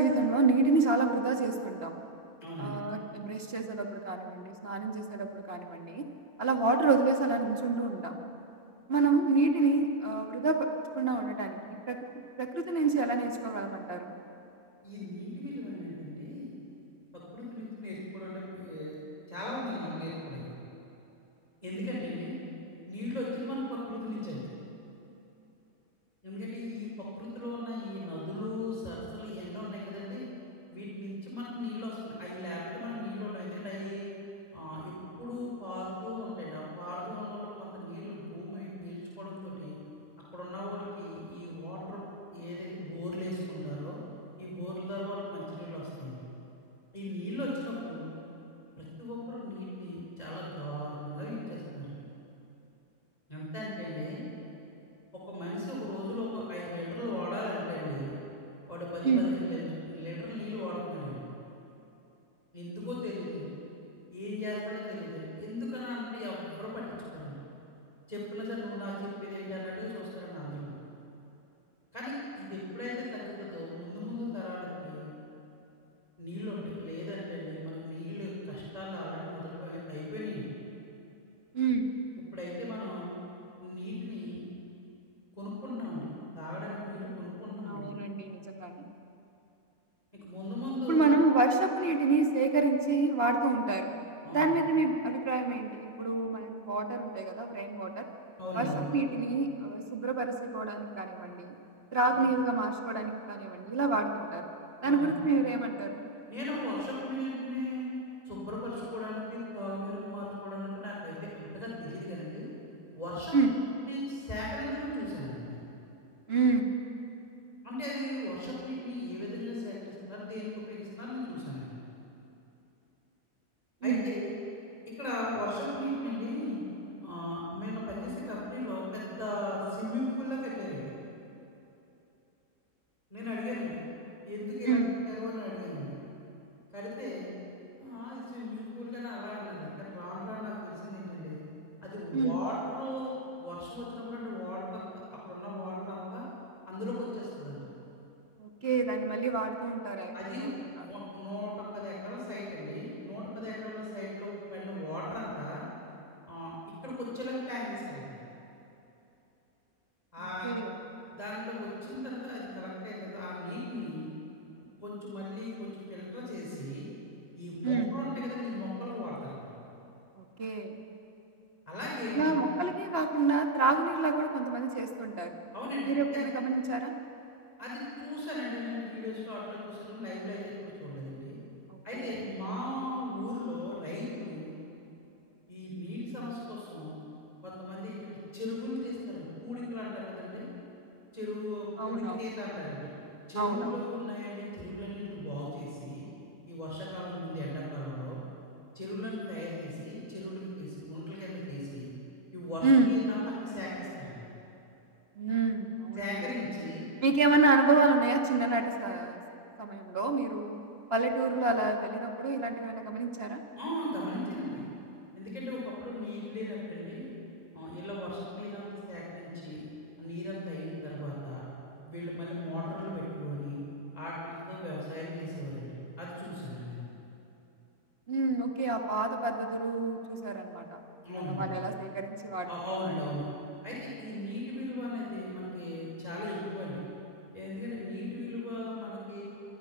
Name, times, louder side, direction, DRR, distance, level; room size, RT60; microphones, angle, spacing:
voice 1, 0.0-2.0 2.6-6.0 6.4-8.2 8.9-10.7 10.9-12.0 12.4-14.1 59.0-59.3 81.5-81.9 87.6-88.9 90.9-93.9 94.3-98.0 98.6-101.6 101.9-104.4 104.8-106.0 113.3-113.5 116.3-116.7 123.8-124.1 134.7-134.9 142.1-142.4 148.4-150.1 150.4-150.6 160.4-160.7 167.6-167.9 170.2-170.8 172.1-175.3 175.8-176.9 181.7-182.3 191.8-192.2 193.4-193.7 202.6-202.9 205.2-206.3 207.0-209.2 209.6-210.6 210.9-213.4 228.1-230.8 231.4-232.5, right 3 dB, 40° right, 3 dB, 2.1 m, -28 dB
voice 2, 2.4-2.8 14.8-16.5 17.3-18.9 19.3-20.5 21.6-22.3 22.9-24.5 26.2-26.9 27.2-30.3 30.7-34.1 34.5-39.8 40.3-42.0 42.3-44.0 44.4-46.2 46.9-48.2 48.8-52.0 53.3-54.2 55.3-58.1 58.7-61.2 62.5-63.5 64.1-66.9 67.1-67.4 68.1-70.8 71.9-75.1 76.2-80.5 82.3-83.1 83.6-84.4 85.4-86.1 86.3-87.9 90.1-91.1 94.2-94.5 98.4-98.9 102.1-102.2 104.8-105.1 106.3-107.9 108.3-112.5 112.9-113.4 113.9-115.6 117.6-121.7 123.8-124.3 125.0-126.6 127.0-130.9 133.1-133.8 134.2-134.8 135.1-135.9 136.7-137.3 137.8-141.4 141.8-143.1 143.4-144.9 145.2-146.2 146.7-147.7 150.1-155.7 156.3-156.5 156.8-158.2 160.1-160.5 161.1-164.1 164.8-166.9 167.3-169.4 171.7-172.4 175.5-176.2 177.6-181.4 181.8-184.5 185.5-187.0 187.4-190.5 191.1-192.9 193.3-196.1 196.5-198.2 198.7-201.9 202.3-204.2 206.0-206.8 213.6-214.6 215.2-217.1 217.5-219.6 220.0-221.4 221.8-223.6 223.9-226.8 231.0-231.6 232.5-233.3 233.6-236.8 237.3-239.2, left 1 dB, 25° left, -5 dB, 5.7 m, -37 dB
26.0 x 25.0 x 6.1 m, 2.9 s
omnidirectional pair, 1.6 m